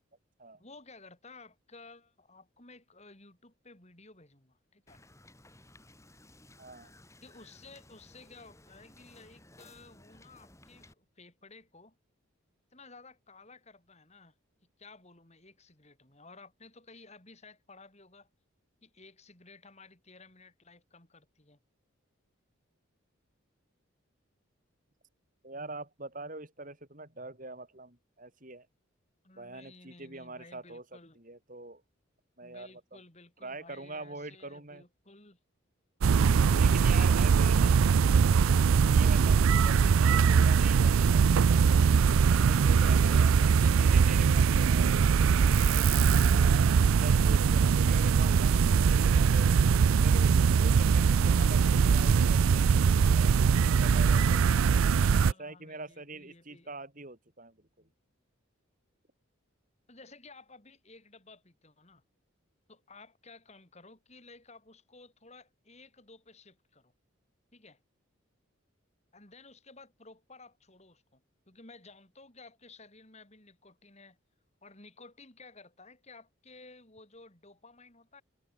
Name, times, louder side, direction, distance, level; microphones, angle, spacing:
voice 1, 0.6-5.0 7.2-12.0 12.7-14.3 14.8-18.3 18.8-21.6 29.2-31.2 32.4-35.4 36.3-37.8 39.6-40.3 40.6-40.9 41.3-44.0 55.0-56.7 59.9-62.0 62.7-66.9 67.5-67.8 69.1-74.2 74.6-78.2, left 3 dB, 30° left, 5.0 m, -55 dB
Wind / Boat Water vehicle, 4.9-10.9, left 1 dB, 15° left, 7.7 m, -57 dB
voice 2, 6.6-6.9 25.4-28.7 29.4-31.8 32.4-33.0 33.4-34.8 36.5-37.9 38.9-41.3 42.4-46.6 47.0-49.6 49.9-54.5 55.2-57.9, right 3 dB, 40° right, 4.9 m, -44 dB
sound 1, 36.0-55.3, right 6 dB, 85° right, 0.4 m, -22 dB
head